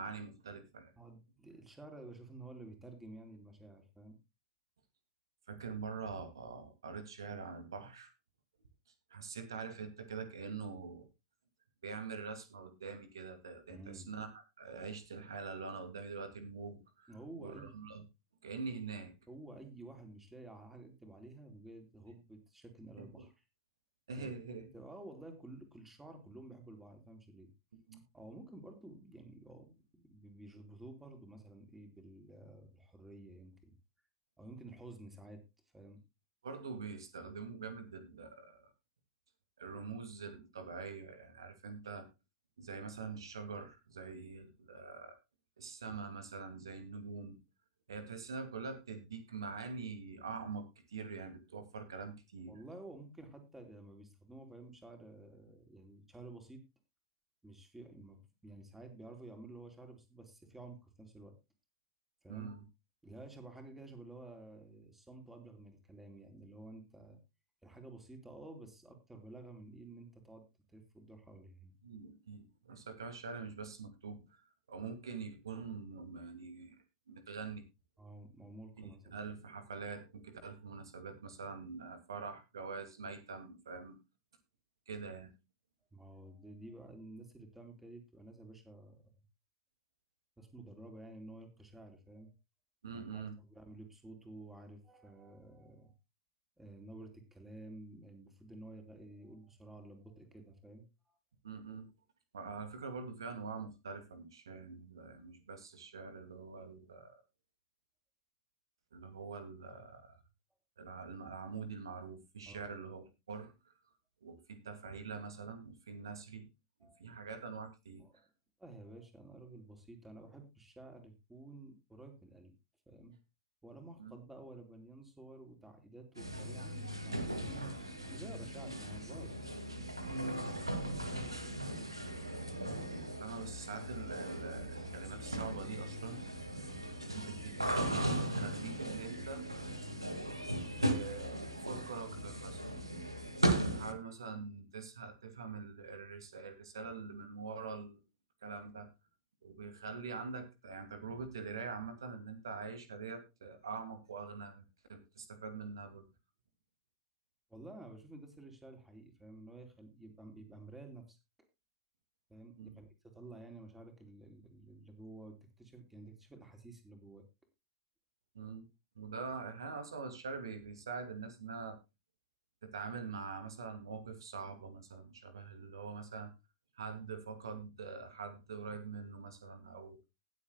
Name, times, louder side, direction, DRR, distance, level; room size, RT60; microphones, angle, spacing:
voice 1, 0.0-0.9 5.5-8.1 9.1-11.1 11.8-17.1 17.4-18.0 18.4-19.1 23.0-23.2 24.1-24.7 27.9-28.0 36.4-38.7 39.6-42.1 42.6-45.2 45.6-47.4 47.9-52.5 62.3-62.6 71.8-74.2 74.7-76.8 77.1-77.6 78.8-84.0 84.9-85.3 92.8-93.3 101.4-101.9 102.3-107.2 108.9-110.2 110.8-113.7 114.2-116.5 117.0-118.0 124.0-124.1 130.1-130.5 133.2-136.2 137.1-139.4 140.9-142.6 143.7-148.0 148.4-148.9 149.4-156.0 162.6-162.8 168.3-168.7 169.0-171.8 172.6-176.3 176.8-180.0, right 5 dB, 70° right, 9 dB, 2.2 m, -44 dB
voice 2, 1.0-4.2 13.7-14.1 17.1-17.7 19.3-23.3 24.2-24.3 24.7-27.5 28.1-33.8 34.4-35.4 35.7-36.0 52.5-56.6 57.4-61.3 62.2-62.5 63.0-67.2 67.6-71.8 78.0-79.1 85.9-89.0 90.4-92.3 92.9-95.9 96.6-100.9 112.5-112.8 116.8-117.0 118.0-118.3 118.6-122.5 122.9-123.1 123.6-129.6 157.5-161.2 162.3-167.2, right 2 dB, 10° right, 5 dB, 4.2 m, -52 dB
sound 1, 126.2-143.9, right 1 dB, 90° right, 1.9 m, -37 dB
20.0 x 8.3 x 2.2 m, 0.25 s
figure-of-eight pair, 90°, 2 cm